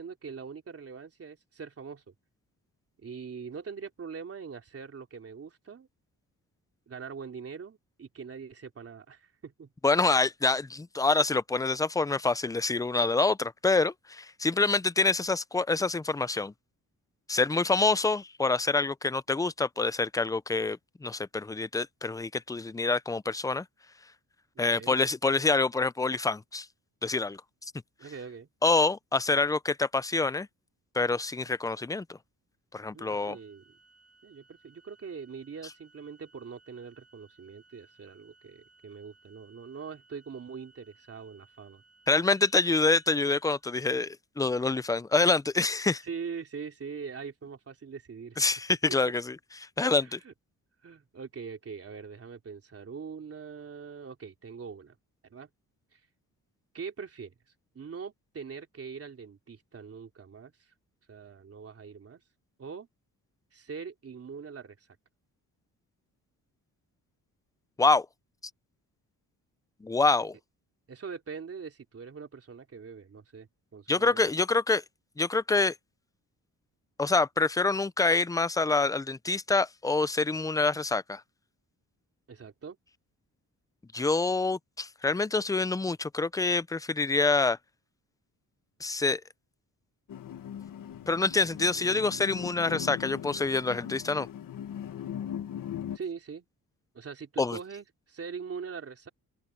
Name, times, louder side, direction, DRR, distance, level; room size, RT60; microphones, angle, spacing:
voice 1, 0.0-2.1 3.0-5.9 6.9-9.7 24.6-25.0 28.0-28.5 32.9-33.7 34.2-41.8 46.0-48.4 48.9-49.0 50.0-50.3 50.8-55.0 55.2-55.5 55.9-56.0 56.7-57.3 57.8-60.5 61.1-62.2 62.6-62.9 63.5-64.8 70.9-74.3 82.3-82.8 95.9-96.5 96.9-99.1, right 6 dB, 40° right, 3.5 m, -42 dB
voice 2, 9.8-16.5 17.3-23.6 24.6-26.7 27.0-27.4 28.6-30.5 30.9-32.0 32.7-33.4 42.1-46.0 48.4-50.2 67.8-68.1 69.8-70.4 73.9-74.8 75.2-75.7 77.0-81.2 83.9-87.6 88.8-89.2 91.1-94.3 97.4-97.6, left 3 dB, 10° left, 0.4 m, -26 dB
Organ, 33.0-44.0, right 3 dB, 25° right, 5.0 m, -63 dB
sound 1, 90.1-96.0, left 10 dB, 65° left, 1.4 m, -39 dB
open air
cardioid pair, 125°, 35 cm